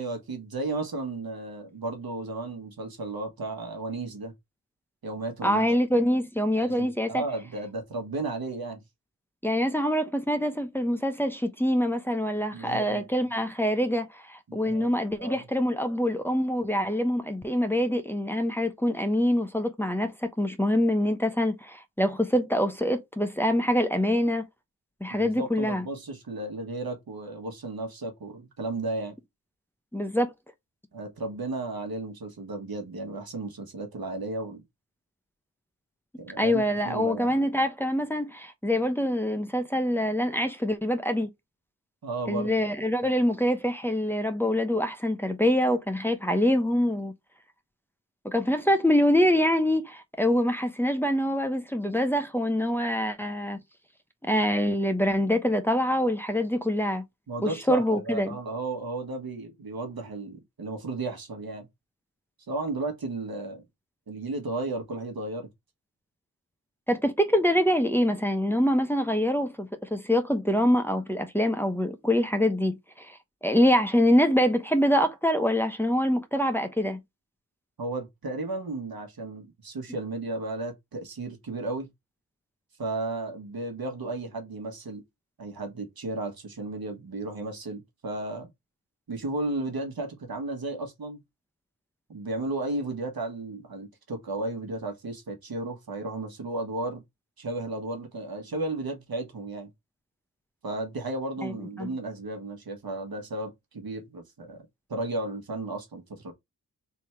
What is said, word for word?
ايوه اكيد، زي مثلا آه، برضو زمان مسلسل اللي هو بتاع ونيس ده، يوميات اه ونيس. عيلة ونيس، يوميات ونيس يا سا. اه ده ده اتربينا عليه يعني. يعني مثلا عمرك ما سمعت مثلا في المسلسل شتيمة مثلا، ولا خ... آه، نهائي. كلمة خارجة، وان هم نهائي قد ايه اه. بيحترموا الاب والام، وبيعلمهم قد ايه مبادئ ان اهم حاجة تكون امين وصادق مع نفسك، ومش مهم ان انت مثلا لو خسرت او سقطت، بس اهم حاجة الامانة والحاجات دي بالظبط، ما كلها. تبصش ل- لغيرك وبص لنفسك والكلام ده يعني. بالظبط. آه، اتربينا عليه المسلسل ده بجد يعني، من احسن المسلسلات العائليه وايام ايوه، لا لا، الطفوله يعني. وكمان انت عارف كمان مثلا زي برضو مسلسل لن اعيش في جلباب ابي. اه ال- برضه. الراجل المكافح اللي ربى ولاده احسن تربية، وكان خايف عليهم، وكان في نفس الوقت مليونير يعني. آه، وما حسيناش بقى ان هو بقى بيصرف ببذخ، وان هو آه، آه، البراندات اللي طالعه والحاجات دي كلها، ما هو ده والشرب الصح بقى، وكده. اه هو هو ده بي بيوضح ال- اللي المفروض يحصل يعني. بس طبعا دلوقتي ال- الجيل اتغير، كل حاجه اتغيرت. طب تفتكر ده راجع لايه مثلا، ان هما مثلا غيروا في, في سياق الدراما او في الافلام او كل الحاجات دي؟ ليه؟ عشان الناس بقت بتحب ده اكتر، ولا عشان هو المجتمع بقى كده؟ هو تقريبا عشان السوشيال ميديا بقى لها تأثير كبير قوي، فبياخدوا اي حد يمثل، اي حد تشير على السوشيال ميديا بيروح يمثل، فبيشوفوا الفيديوهات بتاعته كانت عامله ازاي اصلا، بيعملوا اي فيديوهات على ال- على التيك توك او اي فيديوهات على الفيس فيتشهروا، فيروحوا يمثلوا ادوار شبه الادوار اللي كان شبه الفيديوهات بتاعتهم يعني. فدي حاجه برضو ايوه من ضمن الاسباب اللي انا شايفها ده سبب كبير في تراجع الفن اصلا الفتره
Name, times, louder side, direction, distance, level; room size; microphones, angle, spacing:
voice 1, 0.0-4.3 5.0-5.7 6.6-8.8 12.5-13.0 14.5-14.9 15.2-15.4 25.1-29.1 30.9-34.6 36.2-37.4 42.0-42.5 57.3-61.7 62.5-63.6 64.1-65.5 77.8-81.9 82.8-85.0 85.4-88.5 89.1-91.2 92.1-97.0 97.4-99.7 100.6-106.3, right 2 dB, 80° right, 1.5 m, -34 dB
voice 2, 5.4-7.2 9.4-24.5 25.0-25.8 29.9-30.3 36.4-41.3 42.3-47.1 48.2-53.6 54.2-57.0 57.4-58.4 66.9-77.0 101.4-101.9, equal, 5° left, 0.9 m, -25 dB
3.5 x 3.0 x 4.4 m
cardioid pair, 40°, 36 cm